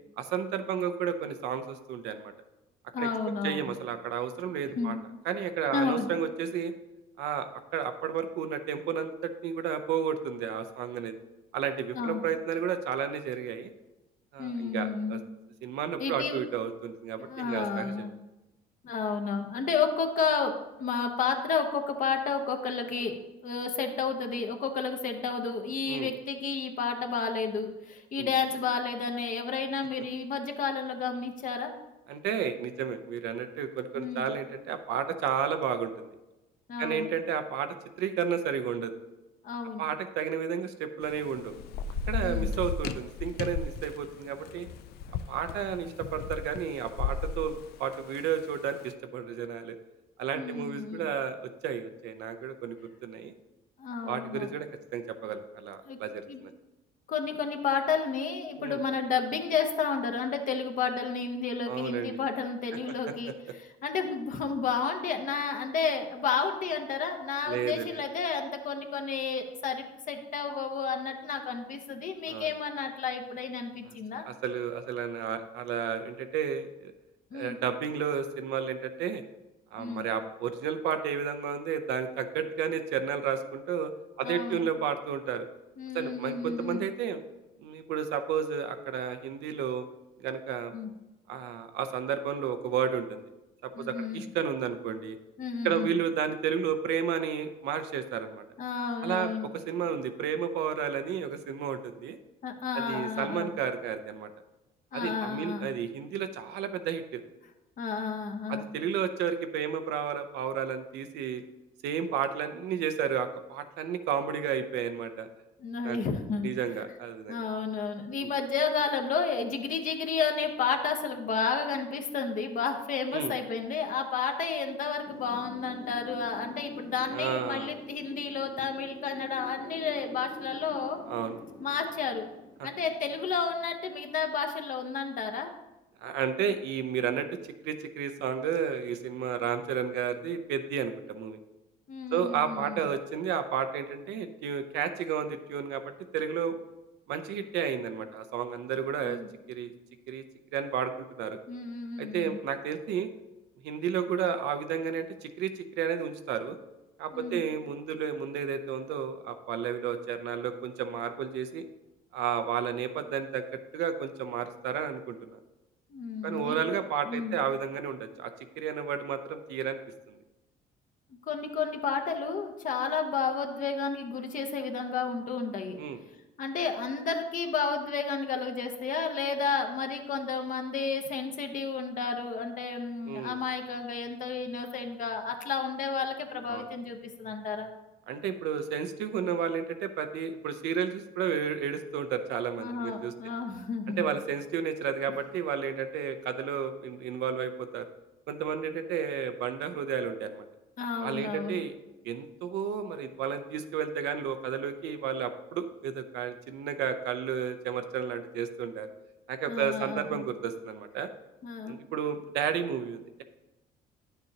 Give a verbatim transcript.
అసందర్భంగా కూడా కొన్ని సాంగ్స్ వస్తూ ఉంటాయన్నమాట. అక్కడ ఎక్స్‌పెక్ట్ చెయ్యం అవునవును. అసలు. అక్కడ అవసరం లేదు హ్మ్. పాట. కానీ అక్కడ అవును. అనవసరంగా వచ్చేసి ఆహ్, అక్కడ అప్పటి వరకు ఉన్న టెంపోనంతటిని కూడా పోగొడుతుంది ఆ సాంగ్ అనేది. అలాంటి విఫల అవును. ప్రయత్నాలు కూడా చాలానే జరిగాయి. ఆ! హ్మ్. ఇంకా హ్మ్. హ్మ్. ఆహ్, సినిమా అన్నప్పుడు అటు ఇటీవ్ ఇటు అవుతుంది కాబట్టి ఆ! ఇంక సహజం. అవునవును. అంటే ఒక్కొక్క మా పాత్ర ఒక్కొక్క పాట ఒక్కొక్కళ్ళకి ఆహ్, సెట్ అవుతది. ఒక్కొక్కళ్ళకి సెట్ అవ్వదు. ఈ హ్మ్. వ్యక్తికి ఈ పాట బాలేదు. ఈ హ్మ్. డాన్స్ బాలేదని ఎవరైనా మీరు ఈ మధ్య కాలంలో గమనించారా? అంటే నిజమే. మీరన్నట్టు కొన్ని కొన్ని హ్మ్. సార్లేంటంటే ఆ పాట చాలా బాగుంటుంది. కానీ అవును. ఏంటంటే ఆ పాట చిత్రీకరణ సరిగ్గా ఉండదు. ఆ అవును. పాటకి తగిన విధంగా స్టెప్పులనేవి ఉండవు. అక్కడ హ్మ్. మిస్ అవుతుంటుంది. సింక్ అనేది మిస్ అయిపోతుంది కాబట్టి ఆ పాటని ఇష్టపడతారు కానీ ఆ పాటతో పాటు వీడియో చూడడానికి ఇష్టపడరు జనాలు. అలాంటి హ్మ్. మూవీస్ కూడా హ్మ్. వచ్చాయి. వచ్చాయి. నాకు కూడా కొన్ని గుర్తున్నాయి. వాటి గురించి అవునవును. కూడా ఖచ్చితంగా చెప్పగలను. అలా ఇప్ అలా ఇప్ జరుగుతుందని. కొన్ని కొన్ని పాటల్ని ఇప్పుడు హ్మ్. మన డబ్బింగ్ చేస్తా ఉంటారు. అంటే తెలుగు పాటల్ని హిందీలోకి, హిందీ అవునండి. పాటల్ని తెలుగులోకి. అంటే బా బావుంటాయి. నా అంటే బావుంటాయి అంటారా? నా లేదు ఉద్దేశంలో లేదు. అయితే అంత కొన్ని కొన్ని సరి సెట్ అవ్వవు అన్నట్టు నాకనిపిస్తది. అవును. మీకేమన్నా అట్లా ఎప్పుడైనా అస అనిపిచ్చిందా? అసలు అసలన అలా ఏంటంటే ఆహ్, హ్మ్. డబ్బింగ్‌లో సినిమాలేంటంటే ఆహ్, హ్మ్. మరి ఆ ఒరిజినల్ పాట ఏ విధంగా ఉంది దానికి తగ్గట్టుగానే చరణాలు రాసుకుంటూ అదే అవును. ట్యూన్‌లో పాడుతూ ఉంటారు. అసలు హ్మ్. మరి హ్మ్. హ్మ్. కొంతమందైతే హ్మ్, ఇప్పుడు సపోజ్ అక్కడ హిందీలో గనక హ్మ్. ఆహ్, ఆ సందర్భంలో ఒక వర్డ్ ఉంటుంది. సపోజ్ హ్మ్. అక్కడ హ్మ్. ఇష్క్ అని ఉందనుకోండి. హ్మ్. హ్మ్. ఇక్కడ హ్మ్. వీళ్ళు దాన్ని తెలుగులో ప్రేమ అని మార్చేస్తారన్నమాట. అలా అవునవును. ఒక సినిమా ఉంది. 'ప్రేమ పౌరాలని' ఒక సినిమా ఉంటుంది. ఆ! ఆ! అది ఆ! ఆ! 'సల్మాన్ ఖాన్' గారిదన్నమాట. ఆ! అది తమిళ్ ఆ! అది హిందీలో చాలా పెద్ద హిట్. ఆ! ఆ! ఆ! అది తెలుగులో వచ్చేవరకి 'ప్రేమ ప్రావర పావురాలని' తీసి సేమ్ పాటలన్నీ చేశారు. ఆ పాటలన్నీ కామెడీగా అయిపోయాయన్నమాట. నాకు అయ్యో! నిజంగా. ఆ విధంగా. అవునవును. ఈ హ్మ్. మధ్య కాలంలో 'జిగిరి జిగిరి' అనే పాట అసలు బాగా కనిపిస్తుంది. బాగా ఫేమస్ హ్మ్. అయిపోయింది. ఆ పాట ఎంతవరకు బావుందంటారు? ఆహ్, అంటే ఇప్పుడు దాన్ని మళ్ళీ ఆ! హిందీలో, తమిళ్, కన్నడ అన్ని భాషలలో అవును. మార్చారు. అంటే తెలుగులో ఉన్నట్టు మిగతా భాషల్లో ఉందంటారా? ఆ! అంటే ఈ మీరన్నట్టు 'చిక్రీ చిక్రీ' సాంగ్ ఈ సినిమా 'రామ్ చరణ్' గారిది 'పెద్ది' అనుకుంటా మూవీ. హ్మ్. సో, హ్మ్. ఆ హ్మ్. పాట హ్మ్. వచ్చింది. ఆ పాటేంటంటే ట్యూ క్యాచీగా ఉంది ట్యూన్ కాబట్టి తెలుగులో మంచి హిట్టే అయిందనమాట. ఆ సాంగ్ అందరూ గూడా హ్మ్. చిక్కిరి, చిక్కిరి, చిక్కిరి అని పాడుకుంటున్నారు. హ్మ్. హ్మ్. హ్మ్. అయితే హ్మ్. నాకు తెలిసి హిందీలో కూడా ఆ విధంగానే అంటే 'చిక్కిరి చిక్కిరి' అనేది ఉంచుతారు. కాకపోతే హ్మ్. ముందులో ముందేదైతే ఉందో ఆ పల్లవిలో, చరణాల్లో కొంచెం మార్పులు చేసి ఆహ్, వాళ్ళ నేపథ్యానికి తగ్గట్టుగా కొంచెం మారుస్తారని అనుకుంటున్నా. కానీ హ్మ్. ఇప్పుడు ఓవరాల్‌గా హ్మ్. పాటైతే ఆ విధంగానే ఉండొచ్చు. ఆ 'చిక్కిరి' అనే వర్డ్ మాత్రం తీయరనిపిస్తుంది. కొన్ని కొన్ని పాటలు చాలా భావోద్వేగానికి గురి చేసే విధంగా ఉంటూ ఉంటాయి. హ్మ్. అంటే అందరికీ భావోద్వేగాన్ని కలుగజేస్తాయా? లేదా మరి కొంతమంది సెన్సిటివ్ ఉంటారు. అంటే హ్మ్, హ్మ్. అమాయకంగా ఎంతో ఇన్నోసెంట్‌గా అట్లా ఉండే వాళ్ళకే అవును. ప్రభావితం చూపిస్తదంటారా? అంటే ఇప్పుడు సెన్సిటివ్‌గా ఉన్న వాళ్ళేంటంటే ప్రతి ఇప్పుడు సీరియల్ చూసి కూడా ఏ ఏడుస్తూ ఉంటారు చాలామంది ఆహా! మీరు చూస్తే. ఆ! అంటే వాళ్ళ సెన్సిటివ్ నేచర్ అది కాబట్టి వాళ్ళేంటంటే కథలో ఇన్ ఇన్వాల్వ్ అయిపోతారు. కొంతమందేంటంటే బండ హృదయాలుంటాయన్నమాట. వాళ్ళేంటంటే అవునవును. ఎంతో మరి వాళ్ళని తీసుకువెళ్తే గాని లో కథలోకి వాళ్ళు అప్పుడు ఏదో క చిన్నగా కళ్ళు చెమర్చడం లాంటివి చేస్తూ ఉంటారు. నాకొక సందర్భం ఆ! గుర్తొస్తుందన్నమాట. ఆ! హ్మ్. ఇప్పుడు 'డాడీ' మూవీ ఉంది.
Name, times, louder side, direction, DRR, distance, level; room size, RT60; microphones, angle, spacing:
voice 1, 0.2-2.3 3.0-3.1 3.4-5.0 5.2-6.7 7.2-7.5 7.7-11.1 11.5-13.7 14.3-15.2 15.6-18.1 25.9-26.1 28.2-28.3 32.1-36.1 36.8-37.7 38.0-38.9 39.8-41.5 42.1-44.7 45.3-49.8 50.2-52.8 53.0-53.3 54.0-54.7 54.9-56.5 58.6-58.8 61.7-62.2 67.5-68.0 72.3-72.5 74.1-76.9 77.3-79.2 79.7-83.9 84.2-85.5 85.9-87.2 87.6-89.9 90.2-90.7 91.3-93.2 93.6-95.2 95.6-98.4 99.0-99.3 99.7-102.2 102.7-104.3 104.9-107.2 108.5-111.4 111.8-115.3 115.8-116.0 116.4-117.4 118.2-118.3 123.1-123.3 127.1-127.7 131.1-131.4 132.6-132.7 136.0-137.3 137.6-141.4 142.1-145.8 146.1-146.6 147.1-149.2 149.5-149.7 150.1-150.2 150.5-151.4 152.0-153.1 153.6-156.6 157.0-161.6 162.1-165.4 166.2-168.3 168.6-169.8 170.1-170.2 175.8-176.0 183.1-183.4 186.5-186.6 188.1-193.1 194.0-197.8 198.3-200.5 201.0-201.7 202.0-208.9 209.3-211.1 211.7-213.2, right 8 dB, 85° right, 9 dB, 0.6 m, -32 dB
voice 2, 2.9-3.7 4.8-5.0 5.7-6.1 11.9-12.2 14.4-15.3 16.0-16.4 17.2-18.1 18.8-23.2 23.4-31.7 33.9-34.3 36.7-37.1 39.4-39.8 42.2-42.5 50.3-51.1 53.8-54.5 55.8-56.0 56.3-56.4 57.1-63.3 63.6-74.3 77.3-77.6 79.8-80.0 84.2-84.7 85.8-86.8 90.7-90.9 93.7-94.2 95.4-95.9 98.6-99.5 102.4-103.5 104.9-105.7 107.8-108.7 115.6-116.5 117.3-131.0 131.6-132.2 132.6-135.5 141.9-142.8 149.0-149.3 151.5-152.4 157.1-157.4 165.9-166.7 167.1-167.3 171.3-175.8 176.4-187.7 192.6-194.1 200.8-201.6 209.5-210.2 211.4-211.8, left 5 dB, 50° left, 5 dB, 0.9 m, -31 dB
Thunder / Rain, 41.0-48.7, left 5 dB, 70° left, 0.4 m, -35 dB
Wind, 125.1-133.8, left 1 dB, 20° left, 0.8 m, -45 dB
10.0 x 6.7 x 2.9 m, 1.0 s
cardioid pair, 110°, 17 cm